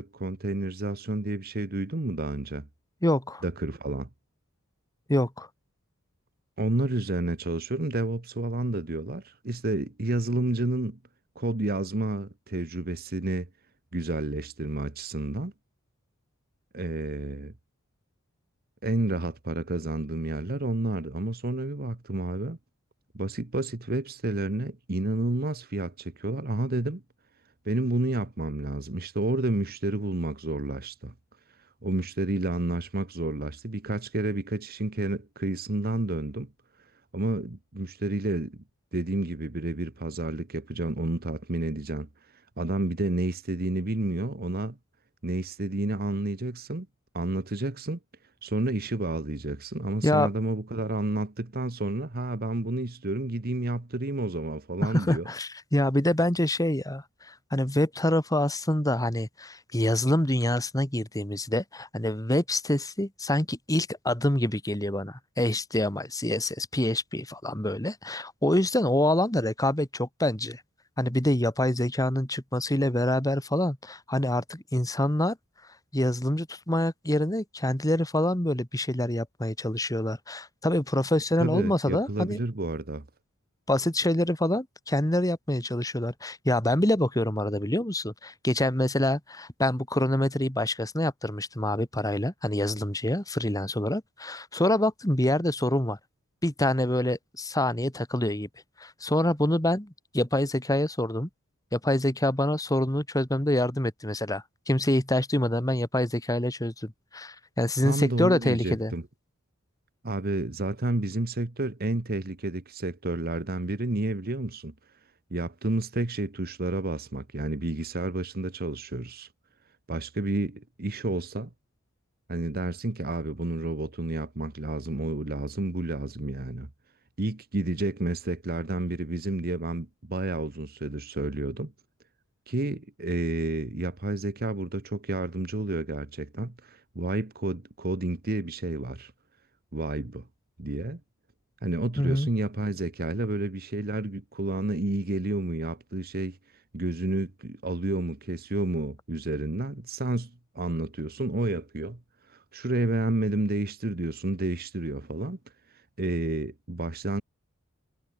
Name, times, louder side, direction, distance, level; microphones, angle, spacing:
voice 1, 0.0-2.7 3.4-4.1 6.6-11.0 11.3-13.5 13.9-15.5 16.7-17.5 18.8-22.6 23.1-27.0 27.6-31.1 31.8-36.5 37.1-38.6 38.9-42.1 42.6-44.8 45.2-46.9 47.1-48.0 48.4-55.3 81.4-83.0 107.8-109.0 110.0-114.7 115.3-119.3 119.9-121.5 122.3-126.7 127.2-131.7 132.5-139.1 139.7-140.3 140.6-141.0 141.6-146.4 146.7-152.0 152.3-155.4 156.0-157.2, right 2 dB, 45° right, 1.4 m, -30 dB
voice 2, 3.0-3.4 5.1-5.5 50.0-50.3 54.9-70.6 71.0-75.4 75.9-82.4 83.7-96.0 96.4-98.5 98.8-101.3 101.7-108.9 142.0-142.3, left 1 dB, 15° left, 2.6 m, -26 dB
head